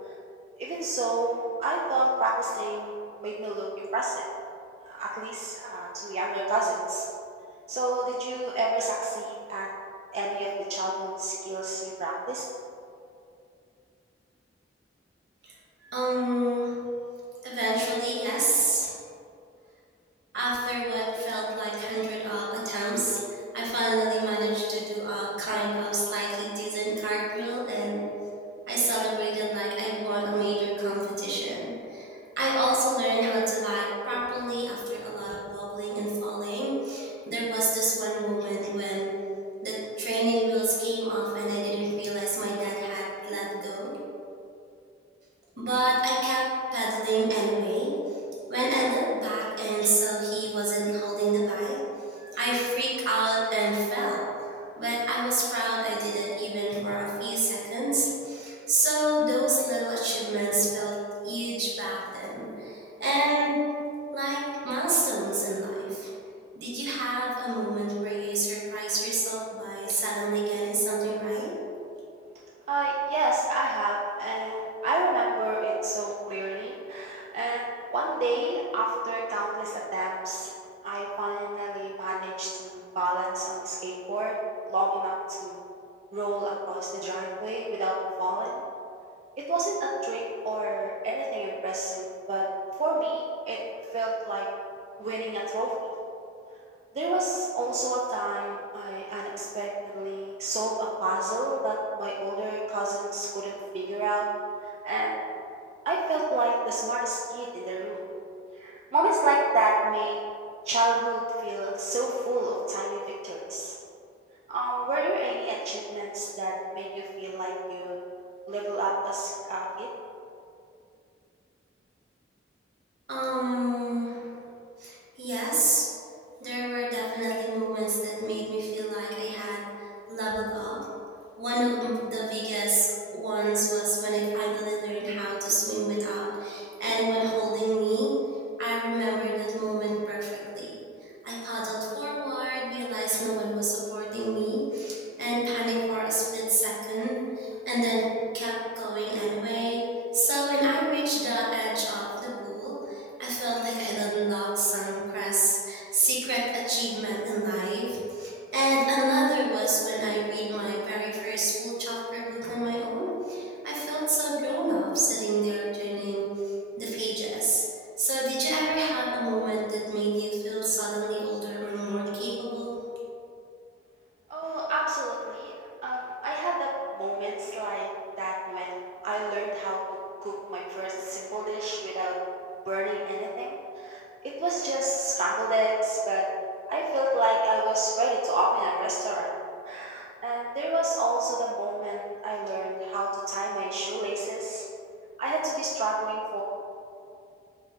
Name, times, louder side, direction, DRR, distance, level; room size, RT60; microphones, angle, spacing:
voice 1, 0.6-4.2 4.8-7.1 7.7-9.7 10.1-12.5 72.7-80.5 80.8-84.4 84.7-85.6 86.1-88.6 89.4-92.5 92.8-93.6 93.9-94.5 95.0-95.7 96.9-104.3 104.6-105.2 105.9-108.0 108.5-110.2 110.6-113.8 114.5-117.9 118.5-119.9 174.3-175.5 175.8-177.9 178.2-179.8 180.2-182.2 182.7-186.3 186.7-189.4 189.6-194.7 195.2-196.4, right 2 dB, 35° right, -3 dB, 0.3 m, -29 dB
voice 2, 15.8-16.8 17.4-19.0 20.3-28.0 28.7-39.1 39.6-43.9 45.6-48.2 48.5-51.7 52.1-60.9 61.2-63.5 64.1-66.1 66.5-71.5 123.1-124.4 124.8-125.9 126.4-130.8 131.4-140.7 141.0-148.0 148.3-167.6 168.0-172.7, right 2 dB, 70° right, -5 dB, 1.2 m, -28 dB
5.0 x 2.4 x 3.7 m, 2.5 s
head